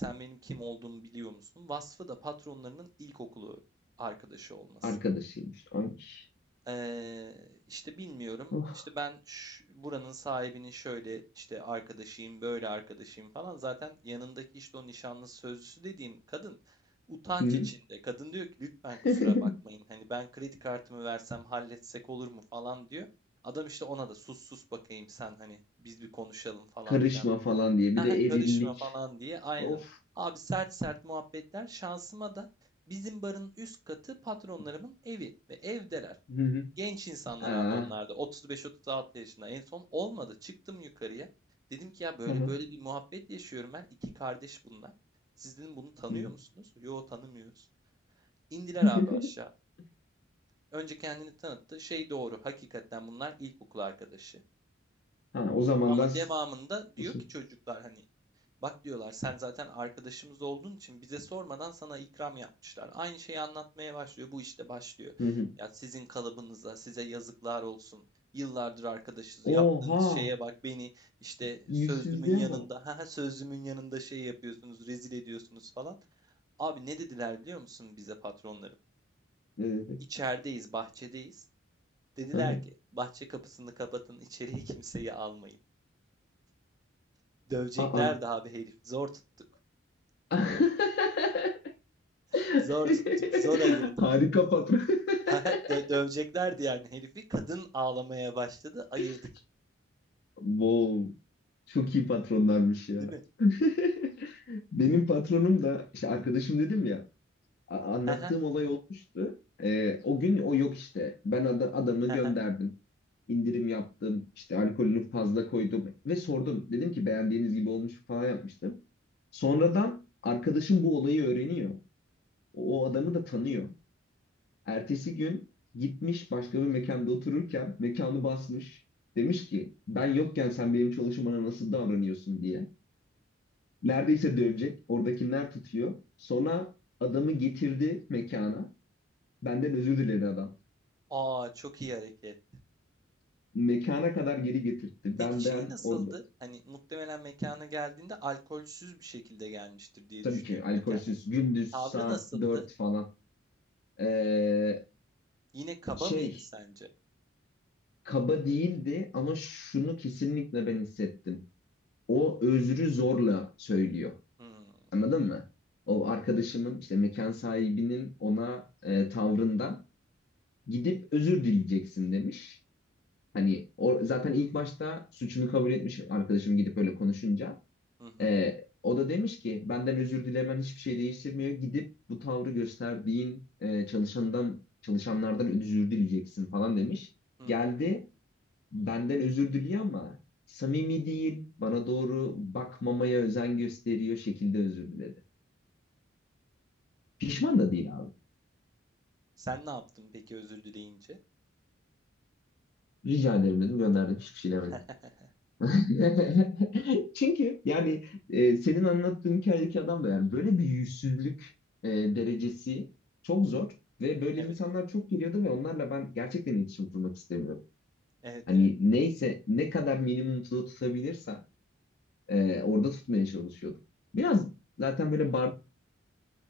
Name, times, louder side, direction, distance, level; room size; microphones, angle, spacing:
voice 1, 0.0-3.6 4.0-5.0 6.7-16.8 17.1-23.1 23.4-24.6 24.9-27.2 28.0-29.8 30.2-32.5 32.9-36.2 36.8-41.3 41.7-44.9 45.4-47.7 48.5-49.5 50.7-54.4 55.9-58.0 58.6-65.3 65.6-68.0 68.3-76.0 76.6-78.7 80.1-81.4 82.2-82.6 82.9-85.6 87.5-89.1 92.4-92.9 93.4-93.9 95.3-99.2 103.0-103.2 108.1-108.3 112.1-112.3 141.1-142.3 145.2-151.0 151.7-152.6 155.5-156.9 164.4-164.7 178.0-178.4 187.4-187.7 199.4-201.2 204.6-205.3 214.4-214.5 218.2-218.7, right 2 dB, 20° right, 0.4 m, -39 dB
voice 2, 4.8-6.2 8.5-8.8 17.4-17.7 19.0-19.5 26.9-28.7 29.6-29.8 36.3-36.7 37.4-37.9 42.3-42.5 46.1-46.3 48.8-49.3 55.3-56.2 65.2-65.5 69.4-70.3 71.7-72.6 79.6-80.0 82.3-82.6 87.8-88.1 90.3-91.6 92.3-95.8 99.0-99.1 100.4-101.1 101.7-103.1 103.4-107.0 107.7-112.7 113.3-118.8 119.3-121.8 122.5-123.7 124.7-125.4 125.7-128.8 129.2-132.7 133.8-136.7 137.0-138.7 139.4-140.5 143.5-146.1 150.2-153.0 154.0-154.8 156.0-156.3 158.1-161.4 162.1-164.1 164.9-165.4 165.9-169.8 170.7-172.6 173.3-177.6 178.2-187.1 187.4-188.1 188.7-190.2 190.5-195.1 197.2-198.1 203.0-204.8 205.6-211.5 211.8-212.9 213.2-213.7 214.0-217.6 218.5-221.4 222.3-223.8 224.1-224.5 224.8-225.5, left 3 dB, 55° left, 0.4 m, -29 dB
3.7 x 2.6 x 2.5 m
head